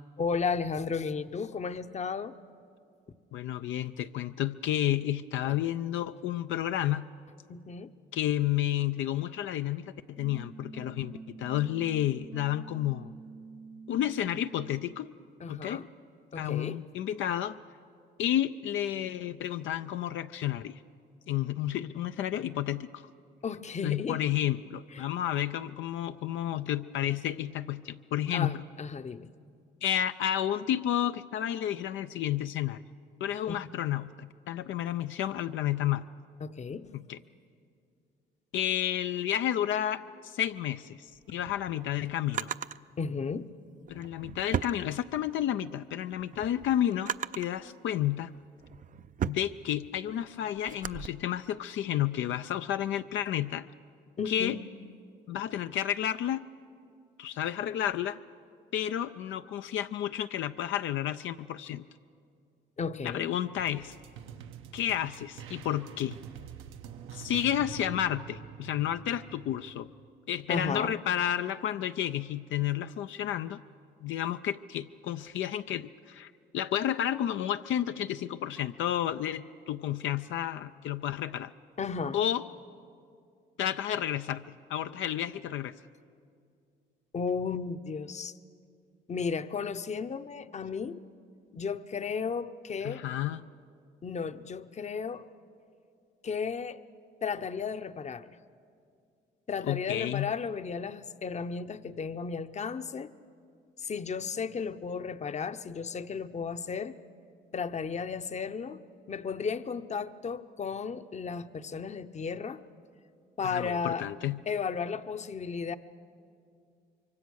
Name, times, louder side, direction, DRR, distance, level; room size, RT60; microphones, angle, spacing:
voice 1, 0.2-2.4 5.5-5.6 7.5-7.9 15.4-15.9 16.3-16.8 23.4-24.2 24.9-25.1 28.3-29.3 33.5-33.6 36.4-37.0 43.0-43.5 54.2-54.6 62.8-63.3 70.5-71.0 81.8-82.2 87.1-88.3 89.1-91.0 91.5-93.0 94.0-95.3 96.2-96.8 97.2-98.4 99.5-103.1 103.8-107.0 107.5-108.8 109.1-112.6 113.4-114.1 114.5-115.8, left 5 dB, 35° left, 11 dB, 0.7 m, -34 dB
voice 2, 3.3-7.1 8.1-13.1 13.9-15.1 15.5-15.8 16.4-17.6 18.2-20.8 21.3-23.1 23.8-28.6 29.8-32.8 33.2-36.1 36.9-37.2 38.5-42.5 43.9-48.3 49.2-53.7 54.3-54.6 55.3-56.4 57.2-58.2 58.7-61.9 63.0-63.9 64.7-66.2 67.1-69.9 70.3-73.6 74.0-81.5 82.1-82.4 83.6-85.8 92.8-93.4 99.6-100.3 113.4-114.4, left 11 dB, 75° left, 9 dB, 0.5 m, -31 dB
sound 1, 10.2-15.1, right 4 dB, 5° right, 0.7 m, -47 dB
Drawer open or close, 41.1-42.8 43.8-45.5 45.9-47.6 48.2-51.1, right 9 dB, 40° right, 0.5 m, -37 dB
sound 2, 63.5-70.1, right 8 dB, 85° right, 1.0 m, -46 dB
24.5 x 24.0 x 6.4 m, 2.4 s
cardioid pair, 90°, 20 cm